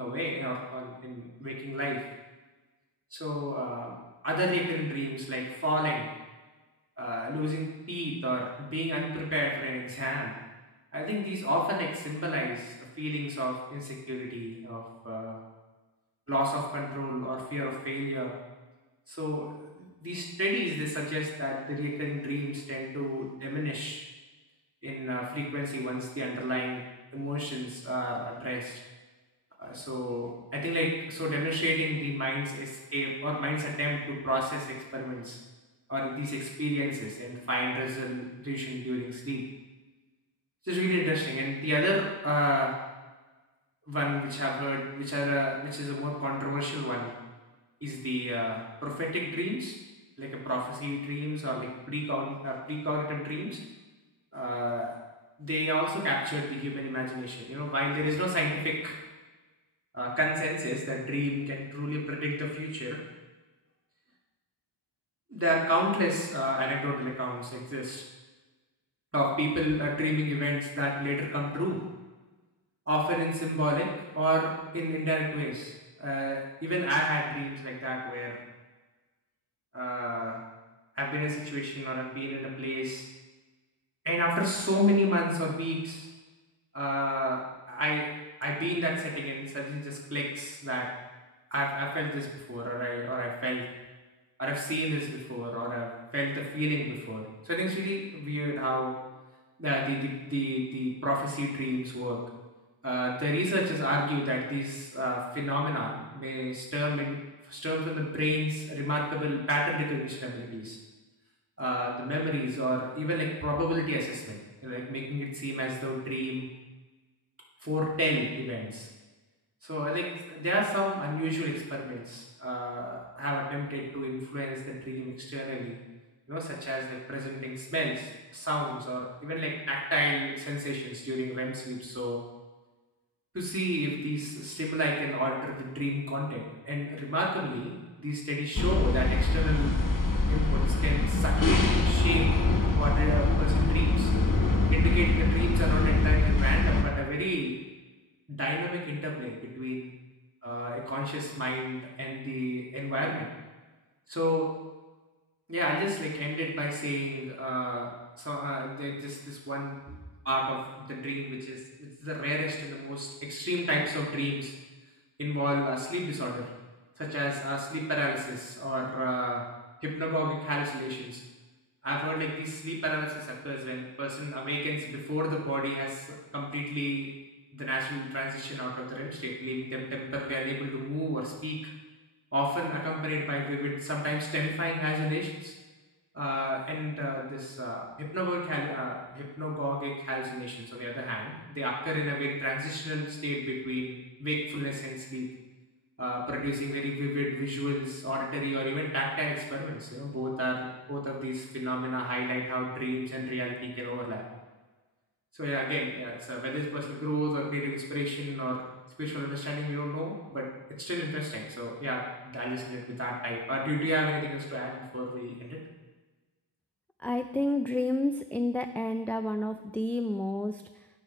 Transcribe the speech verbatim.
way of, uh, in waking life. So uh, other recurring dreams like falling, uh, losing teeth, or being unprepared for an exam, I think these often like symbolize feelings of insecurity, of uh, loss of control, or fear of failure. So these studies they suggest that the recurring dreams tend to diminish in uh, frequency once the underlying emotions are addressed. Uh, so I think like so demonstrating the mind's escape or mind's attempt to process experiments or these experiences and find resolution during sleep. So it's really interesting. And the other uh, one which I've heard, which are uh, which is a more controversial one, is the uh, prophetic dreams, like a prophecy dreams or like precog- uh, precognitive dreams. Uh, they also captured the human imagination. You know, while there is no scientific uh, consensus that dream can truly predict the future, there are countless uh, anecdotal accounts exist of people uh, dreaming events that later come true, often in symbolic or in indirect ways. Uh, even I had dreams like that where uh, I've been in a situation or I've been in a place, and after so many months or weeks, uh, I I be in that setting and suddenly just clicks that I've, I felt this before, or I or I felt or I've seen this before, or I've felt the feeling before. So I think it's really weird how the the the, the, the prophecy dreams work. Uh, the researchers argue that these uh, phenomena may stem in stem from the brain's remarkable pattern recognition abilities, uh, the memories, or even like probability assessment, you know, like making it seem as though dream foretell events. So I think there are some unusual experiments uh, have attempted to influence the dream externally, you know, such as like presenting smells, sounds, or even like tactile sensations during R E M sleep. So to see if these stimuli can alter the dream content. And remarkably, these studies show that external inputs can subtly shape what a person dreams, indicating the dreams are not entirely random but a very dynamic interplay between uh, a conscious mind and the environment. So yeah, I just like ended by saying uh, so uh, there's just this one part of the dream which is it's the rarest and the most extreme types of dreams involve uh, sleep disorder such as uh, sleep paralysis or uh, hypnagogic hallucinations. I've heard like this sleep paralysis occurs when person awakens before the body has completely the natural transition out of the R E M state, leaving them temporarily unable to move or speak, often accompanied by vivid, sometimes terrifying hallucinations. Uh, and uh, this uh, hypnagogic, hal- uh, hypnagogic hallucinations, on the other hand, they occur in a very transitional state between wakefulness and sleep, uh, producing very vivid visuals, auditory, or even tactile experiments. You know, both are both of these phenomena highlight how dreams and reality can overlap. So yeah, again, yeah, it's, uh, whether it's personal growth or creative inspiration or spiritual understanding, we don't know, but it's still interesting. So yeah, I'll just leave it with that type. Uh, do, do you have anything else to add before we end it? I think dreams in the end are one of the most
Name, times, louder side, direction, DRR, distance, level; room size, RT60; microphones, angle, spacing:
voice 1, 0.0-2.0 3.1-4.0 4.2-6.1 7.0-10.4 10.9-15.4 16.3-18.3 19.1-24.0 24.8-26.8 27.1-28.8 29.6-35.4 35.9-39.4 40.6-42.8 43.9-47.1 47.8-49.8 50.2-53.6 54.3-55.0 55.4-59.0 59.9-63.0 65.3-68.0 69.1-71.8 72.9-75.7 76.0-78.4 79.7-80.4 81.0-83.1 84.0-86.1 86.7-88.1 88.4-90.9 91.5-93.7 94.4-99.0 99.6-102.2 102.8-107.2 107.4-110.8 111.6-116.5 117.6-118.9 119.6-125.8 126.3-132.2 133.3-139.8 140.3-142.3 142.7-144.1 144.7-147.6 148.3-149.9 150.4-153.3 154.1-154.5 155.5-157.9 158.2-160.0 160.2-164.5 165.2-166.5 167.0-169.4 169.8-171.2 171.8-177.1 177.5-181.6 182.3-185.5 186.1-195.3 196.0-204.2 205.4-208.6 209.0-210.5 210.8-215.6, equal, 30° right, -3 dB, 2.4 m, -31 dB
sound 1, 138.6-146.8, left 2 dB, 40° left, 1.1 m, -24 dB
voice 2, 217.0-220.9, left 1 dB, 5° left, 7 dB, 0.3 m, -30 dB
9.2 x 5.0 x 5.8 m, 1.2 s
wide cardioid pair, 50°, 48 cm